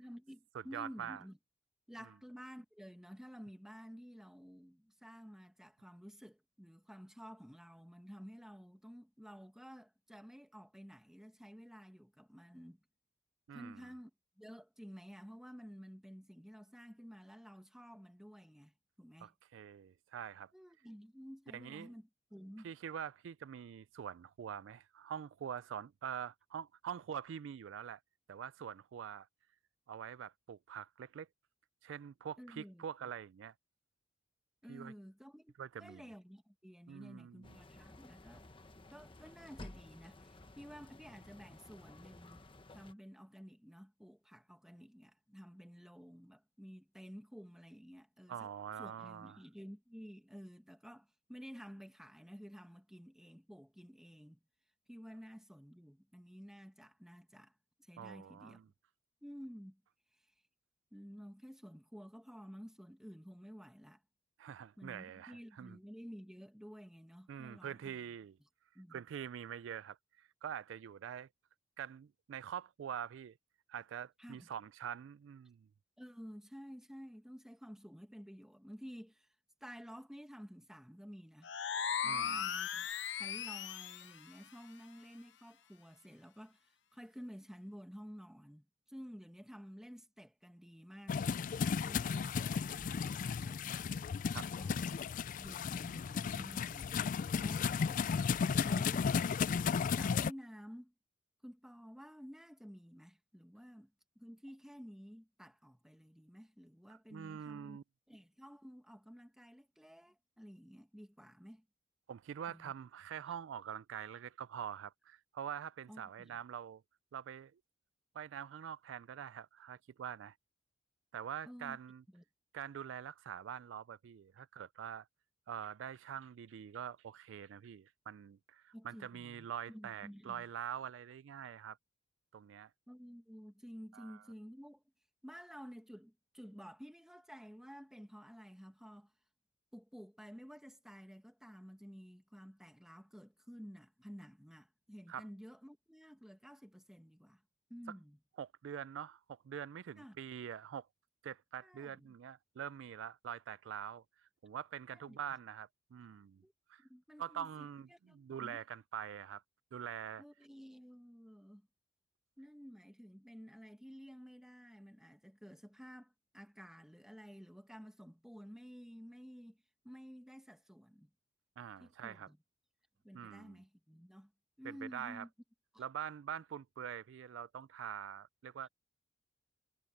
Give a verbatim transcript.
ทำให้ สุดยอดมาก รัก อืม บ้านไปเลยเนาะ ถ้าเรามีบ้านที่เราสร้างมาจากความรู้สึก หรือความชอบของเรา มันทำให้เราต้อง เราก็จะไม่ออกไปไหน จะใช้เวลาอยู่กับมันอืค่อนข้างม เยอะ จริงไหมอะ? เพราะว่ามัน มันเป็นสิ่งที่เราสร้างขึ้นมา แล้วเราชอบมันด้วยไง ถูกไหม? โอเค ใช่ครับ อืม ต้องใชอ้ย่างงเวลีา้ ให้มันคุ้ม พี่คิดว่า พี่จะมีสวนครัวไหม? ห้องครัวสอน เอ่อ ห้อง ห้องครัวพี่มีอยู่แล้วแหละ แต่ว่าสวนครัวเอาไว้แบบปลูกผักเล็ก ๆ เช่น พวกพริก พวกเออ อะไรอย่างเงี้ย เออ พี่ว่า ก็ไม่ คิดว่าจะมี ไม่เลวนะ ไอเดียอนืี้ ไหน ๆ คุณม พอทำแล้วก็ ก็ ก็น่าจะดีนะ พี่ว่า พี่อาจจะแบ่งส่วนหนึ่งทำเป็นออร์แกนิกเนาะ ปลูกผักออร์แกนิกอะ ทำเป็นโรงแบบมีเต็นท์คลุม อะไรอย่างเงี้ย เออ อ๋สักส่วนหนึ่งอ ของพื้นที่ เออ แต่ก็ไม่ได้ทำไปขายนะ คือทำมากินเอง ปลูกกินเอง พี่ว่าน่าสนอยู่ อันนี้น่าจะ น่าจะใช้อ๋ได้ทีเดียว อ อืม อืม เอาแค่สวนครัวก็พอมั้ง สวนอื่นคงไม่ไหวแล้ว มัเน หนื่อย ที่มันไม่ได้มีเยอะด้วยไงเนาะ อืม พให้ร้อยื้นทที่ ำ อืม พื้นที่มีไม่เยอะครับ ก็อาจจะอยู่ได้กันในครอบครัวพี่ อาจจะค่มี ะ สอง ชั้น อืม เออ ใช่ ๆ ต้องใช้ความสูงให้เป็นประโยชน์ บางทีสไตล์ลอฟต์นี่ทำถึง สาม ก็มีนะ เพอราะว่ามันมีืม ชั้นลอย อะไรอย่างเงี้ย ช่องนั่งเล่นให้ครอบครัว เสร็จแล้วก็ค่อยขึ้นไปชั้นบนห้องนอน ซึ่งเดี๋ยวนี้ทำเล่นสเต็ปกันดีมากเลยนะ ครับผม ว่ายน้ำ คุณปอว่าน่าจะมีไหม? หรือว่าพื้นที่แค่นี้ตัดออกไปเลยดีไหม? หรือว่าเป็อน ืทม ำ เอ่อ ห้องออกกำลังกายเล็ก ๆ อะไรอย่างเงี้ย ดีกว่าไหม? ผมคิดวอ่ืา ทม ำแค่ห้องออกกำลังกายเล็ก ๆ ก็พอครับ เพราะว่าถ้าเป็นโอสระว่ายน้เค ำ เรา เราไปว่ายน้ำข้างนอกแทนก็ได้ครับ ถ้าคิดว่านะ แต่ว่าเออ การ จริงด้วย การดูแลรักษาบ้านลอฟต์อะพี่ ถ้าเกิดว่า เอ่อ ได้ช่างดี ๆ ก็โอเคนะพี่ มัน ก็จริง มันจะมีรอยอืแตก รอม ๆ ๆ ยร้าวอะไรได้ง่ายอะครับ ตรงเนี้ย เออ จริง อๆ า ๆ พวก บ้านเราเนี่ยจุด จุดบอด พี่ไม่เข้าใจว่าเป็นเพราะอะไรคะ? พอปลูก ๆ ไปไม่ว่าจะสไตล์ใดก็ตาม มันจะมีความแตกร้าวเกิดขึ้นน่ะ ผนังอะ เห็นกครับ ันเยอะมาก ๆ เลย เก้าสิบเปอร์เซ็นต์ ดีกว่า อืสัก ม หก เดือนเนาะ หก เดือนไม่ถึงค่ปะ ีอะ หกเจ็ดแปด เดือน อย่างเงี้ย เริ่มมีแล้วรอยแตกร้าว ผมว่าเป็นกันทุกบ้านนะครับ อืม อืม มันก็ต้องคือสิ่งที่เรียกว่า ดูแลกันไปอะครับ ดูแล เออ นั่นหมายถึงเป็นอะไรที่เลี่ยงไม่ได้ มันอาจจะเกิดสภาพอากาศ หรืออะไร หรือว่าการผสมปูนไม่ ไม่ ไม่ได้สัดส่วนอา ที่ใชค่วร ครับ เป็นไปอืม ได้ไหม? อย่างงี้เนาะ อืเป็นไปได้ครับ ม ๆ แล้วบ้าน บ้านปูนเปื่อยพี่ เราต้องทา เรียกว่า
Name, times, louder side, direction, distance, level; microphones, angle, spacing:
voice 1, 0.0-1.4 1.9-12.8 13.5-14.1 14.4-19.3 20.5-22.7 32.4-33.1 34.6-35.5 35.8-38.4 38.9-42.4 42.7-48.5 48.8-54.4 54.9-57.5 57.9-58.6 59.2-59.8 60.9-64.0 64.8-68.0 68.4-68.5 68.7-69.0 74.2-74.5 76.0-79.3 79.6-81.5 82.0-82.9 83.1-97.0 97.3-98.1 98.6-99.1 100.0-100.9 101.4-107.8 108.1-111.6 112.5-112.7 115.9-116.4 121.4-121.8 122.1-122.2 128.7-130.4 132.9-134.8 135.2-139.1 139.7-147.4 147.7-148.2 149.9-150.1 151.6-152.1 154.9-155.4 156.4-156.5 156.8-158.6 160.2-161.6 162.4-169.6 169.8-171.1 171.8-172.4 173.0-174.3 174.6-175.3 175.7-175.8, equal, 5° right, 1.8 m, -53 dB
voice 2, 0.5-1.2 2.0-2.1 13.5-13.9 19.2-20.5 21.5-21.9 22.6-28.0 28.3-29.3 29.9-31.3 31.8-33.5 34.7-34.9 35.6-36.0 36.9-37.6 48.3-49.4 58.0-58.6 64.4-65.8 67.3-68.4 68.9-71.3 71.8-73.4 73.7-75.7 82.0-82.5 94.3-94.5 106.9-107.8 112.1-116.8 117.1-117.6 118.1-120.3 121.1-122.0 122.5-125.1 125.5-131.8 132.3-132.7 133.9-134.2 145.1-145.2 148.4-150.9 151.2-154.0 154.4-156.4 156.7-156.8 157.2-159.4 159.7-160.2 171.6-172.3 173.1-173.6 174.6-175.2 175.8-178.7, right 9 dB, 80° right, 0.3 m, -45 dB
sound 1, 37.4-42.9, left 2 dB, 30° left, 1.2 m, -55 dB
sound 2, 81.4-84.1, left 7 dB, 65° left, 0.8 m, -37 dB
Sunken Garden Waterwheel, 91.1-100.3, left 6 dB, 45° left, 0.3 m, -34 dB
head